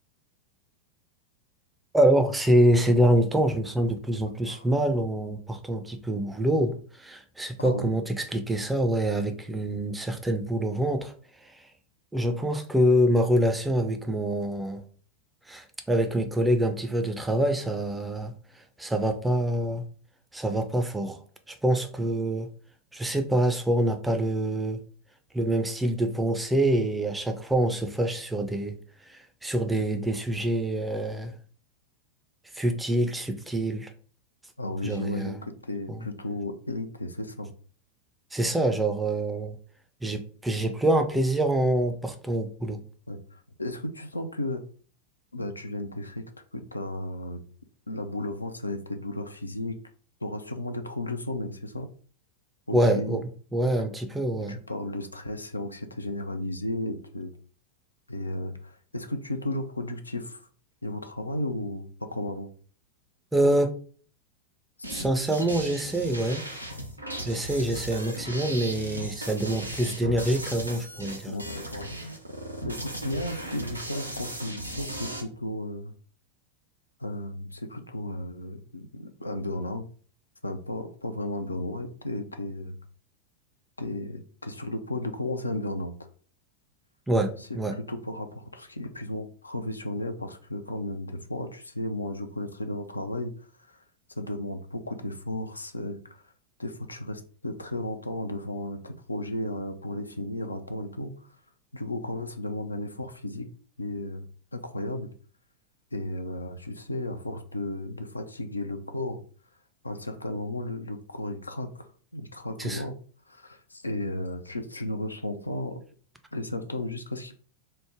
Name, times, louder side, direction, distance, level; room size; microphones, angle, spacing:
voice 1, 1.9-11.1 12.1-14.8 15.5-18.3 18.8-19.8 20.3-21.2 21.5-22.5 22.9-24.8 25.3-28.8 29.1-31.4 32.5-33.9 34.8-35.3 35.9-36.0 38.3-39.6 40.0-42.8 52.7-53.2 53.5-54.6 63.3-63.7 64.9-66.4 67.2-71.3 87.1-87.7 112.6-112.8, right 1 dB, 5° right, 0.4 m, -25 dB
voice 2, 7.6-7.9 34.6-37.5 43.1-44.6 45.3-46.2 46.5-47.4 47.9-49.8 50.2-51.9 52.7-53.2 54.5-57.3 58.1-60.4 60.8-62.5 64.8-64.9 71.3-72.0 72.6-75.9 77.0-79.9 80.4-82.8 83.8-85.9 87.4-93.3 93.7-93.8 94.2-96.2 96.6-101.1 101.7-103.5 103.8-104.3 104.5-105.1 105.9-109.2 109.8-112.9 113.3-115.8 116.3-117.3, left 1 dB, 80° left, 0.3 m, -34 dB
sound 1, 64.8-75.2, right 1 dB, 85° right, 0.5 m, -37 dB
3.2 x 2.0 x 3.4 m
figure-of-eight pair, 90°, 0 cm